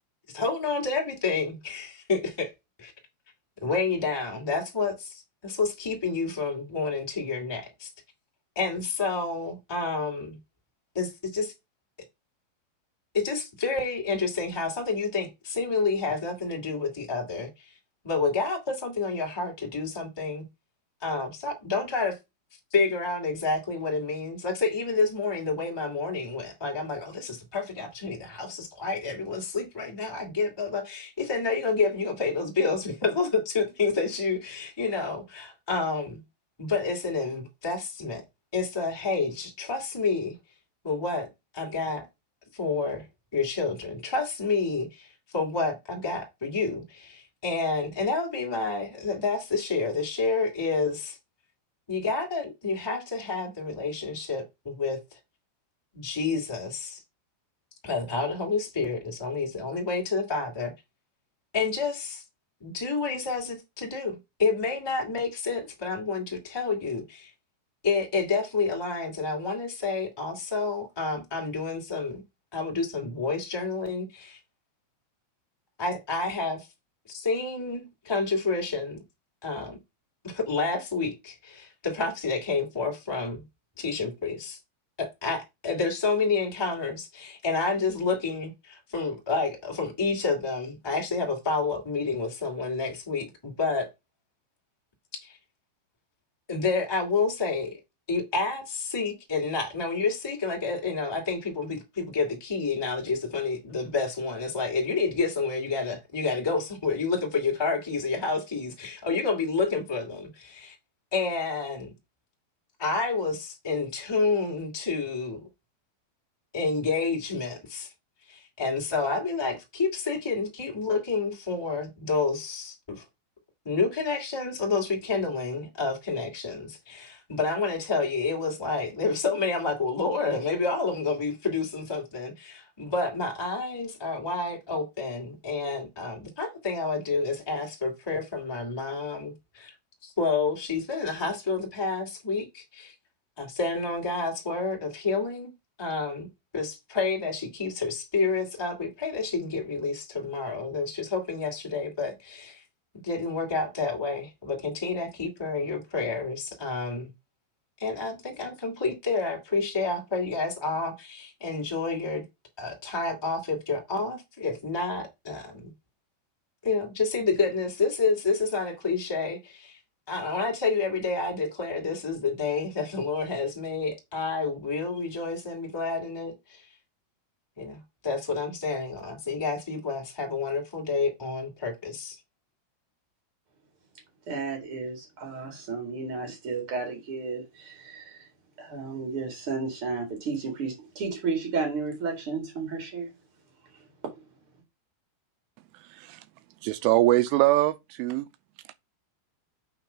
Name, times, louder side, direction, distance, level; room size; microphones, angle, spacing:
voice 1, 0.3-2.5 2.8-2.9 3.6-7.9 8.5-10.4 10.9-11.5 13.1-17.5 18.0-20.4 21.0-22.2 22.7-36.2 36.6-38.2 38.5-40.4 40.8-41.3 41.5-42.1 42.5-43.0 43.3-51.2 51.9-55.0 55.9-57.0 57.8-60.7 61.5-62.2 62.6-67.3 67.8-72.2 72.5-74.4 75.8-76.7 77.1-79.0 79.4-79.8 80.2-83.4 83.8-84.6 85.0-93.9 95.1-95.4 96.5-97.7 98.1-110.7 111.1-111.9 112.8-115.5 116.5-117.9 118.3-123.0 123.6-139.7 140.0-142.9 143.4-145.5 145.8-146.3 146.5-152.6 153.0-157.1 157.8-162.2 162.6-165.7 166.6-169.8 170.1-176.6 177.6-182.2, left 4 dB, 35° left, 0.4 m, -29 dB
voice 2, 184.3-188.2 188.6-193.1, right 4 dB, 55° right, 1.5 m, -32 dB
voice 3, 196.6-198.3 198.7-198.8, right 17 dB, 85° right, 3.1 m, -22 dB
8.7 x 3.8 x 5.7 m
omnidirectional pair, 5.8 m